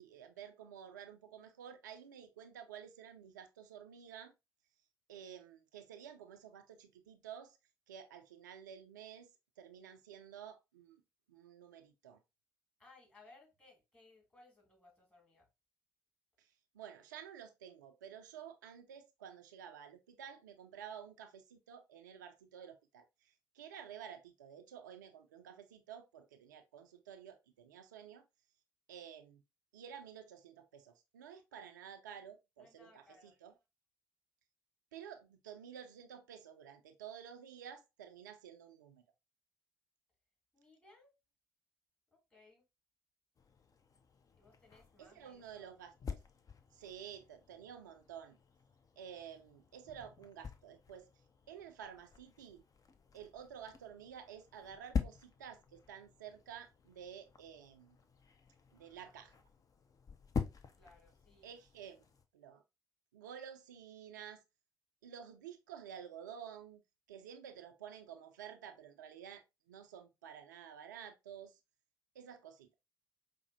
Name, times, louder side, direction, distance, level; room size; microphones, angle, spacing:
voice 1, 0.0-4.3 5.1-7.6 7.9-9.3 9.6-11.0 11.3-12.2 16.4-28.2 28.9-29.4 29.7-33.5 34.9-39.0 45.0-46.2 46.7-48.4 49.0-51.1 51.5-52.6 53.1-58.0 58.7-59.3 61.4-62.1 62.3-62.6 63.1-64.4 65.0-66.8 67.1-71.6 72.1-72.7, right 8 dB, 85° right, 0.4 m, -51 dB
voice 2, 12.8-15.5 32.6-33.3 40.5-41.1 42.1-42.7 44.4-45.7 58.7-59.1 60.8-61.5, left 2 dB, 15° left, 1.6 m, -63 dB
sound 1, 43.4-62.2, left 6 dB, 35° left, 0.5 m, -47 dB
4.9 x 2.1 x 2.7 m
hypercardioid pair, 45°, 10 cm